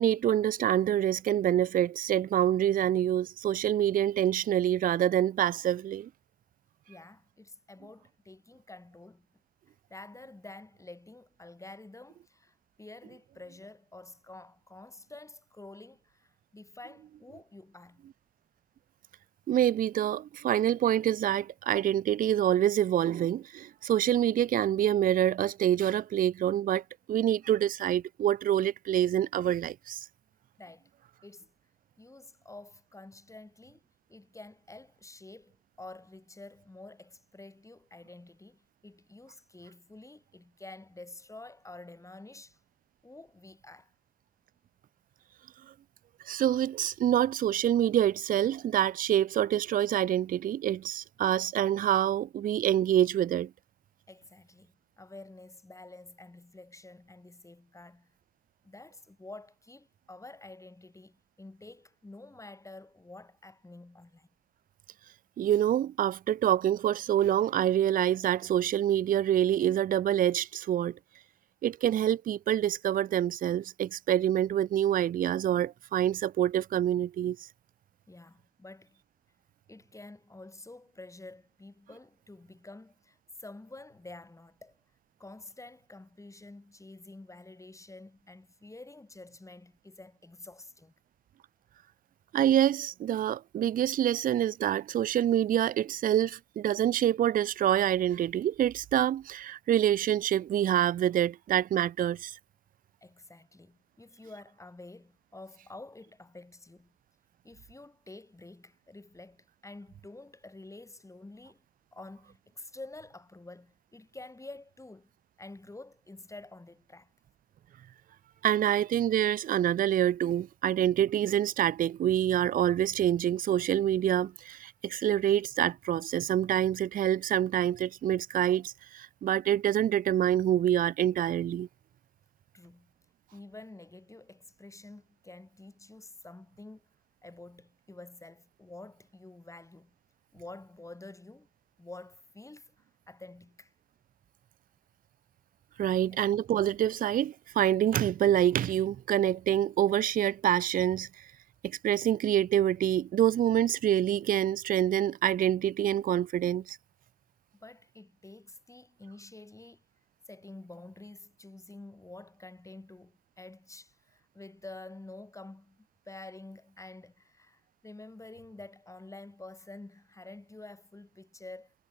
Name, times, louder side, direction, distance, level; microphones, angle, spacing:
voice 1, 0.0-6.1 19.5-26.8 27.1-30.1 46.3-53.5 65.4-71.0 71.6-77.4 92.3-102.4 118.4-131.7 145.8-151.3 151.6-156.8, right 11 dB, 50° right, 0.4 m, -26 dB
voice 2, 6.9-9.4 9.7-18.1 30.6-30.9 31.2-31.5 32.0-33.8 34.1-42.6 43.0-43.9 54.1-58.1 58.6-64.3 78.1-79.0 79.7-84.8 85.2-90.9 103.0-106.9 107.4-111.6 111.9-115.1 115.4-117.1 132.5-132.9 133.3-136.8 137.2-139.9 140.3-141.5 141.8-143.7 145.9-146.0 157.5-159.8 160.3-171.7, left 2 dB, 15° left, 5.2 m, -49 dB
cardioid pair, 75°, 18 cm